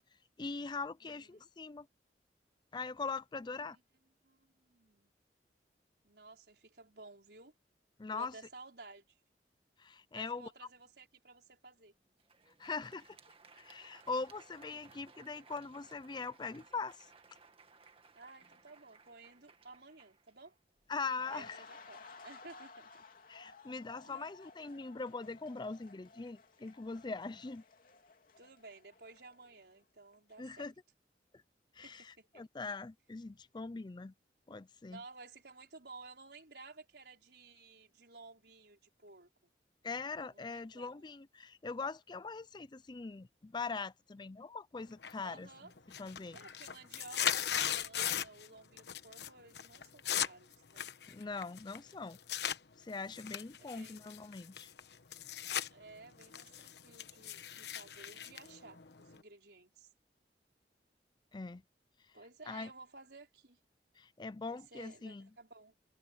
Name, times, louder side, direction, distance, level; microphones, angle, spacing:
voice 1, 0.4-1.9 2.7-3.8 8.0-8.3 9.8-10.5 12.6-13.1 13.6-17.1 20.9-21.6 23.3-27.6 30.4-30.7 31.7-34.1 34.5-35.0 39.8-45.5 46.0-46.4 51.1-52.2 52.8-54.7 61.3-61.6 62.5-62.7 64.0-65.3, left 4 dB, 25° left, 0.4 m, -42 dB
voice 2, 1.0-1.5 3.4-3.8 4.2-5.1 6.0-7.5 8.1-9.2 10.1-11.9 14.7-14.8 18.1-20.5 21.3-23.0 24.0-24.2 28.4-30.7 31.8-32.5 34.8-39.5 40.3-41.0 45.2-45.7 46.3-50.9 51.7-51.9 53.6-54.0 55.7-59.9 62.1-63.6 64.5-65.7, right 3 dB, 65° right, 5.1 m, -55 dB
Crowd, 12.1-21.0, right 4 dB, 35° right, 2.0 m, -61 dB
sound 1, 21.0-29.8 30.1-30.3, left 3 dB, 50° left, 3.0 m, -57 dB
sound 2, 45.0-45.4 45.8-48.5 48.8-49.3 49.5-52.6 53.1-55.7 56.0-59.2, left 9 dB, 70° left, 1.1 m, -38 dB
head